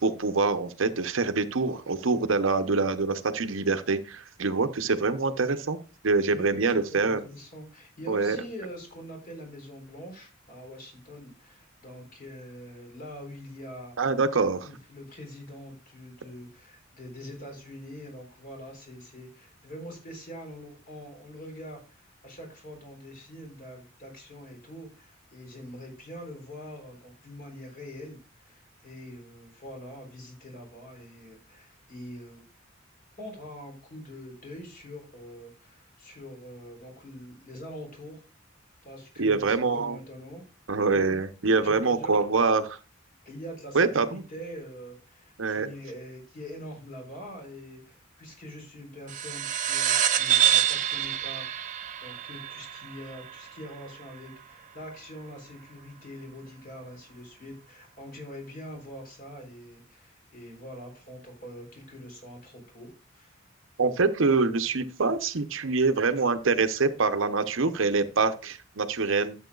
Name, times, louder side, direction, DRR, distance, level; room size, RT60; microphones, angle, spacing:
voice 1, 0.0-5.8 6.0-7.2 8.1-8.4 14.0-14.7 39.2-40.0 40.7-42.8 43.7-44.2 45.4-45.7 63.8-69.3, right 4 dB, 75° right, 10 dB, 0.8 m, -25 dB
voice 2, 6.3-14.0 14.6-32.5 33.2-38.2 38.8-40.4 40.9-41.2 41.6-42.2 43.2-43.9 44.3-63.4, equal, 45° left, 2 dB, 4.0 m, -44 dB
sound 1, 49.1-54.0, right 11 dB, 40° right, 0.8 m, -27 dB
13.0 x 7.4 x 2.4 m, 0.33 s
head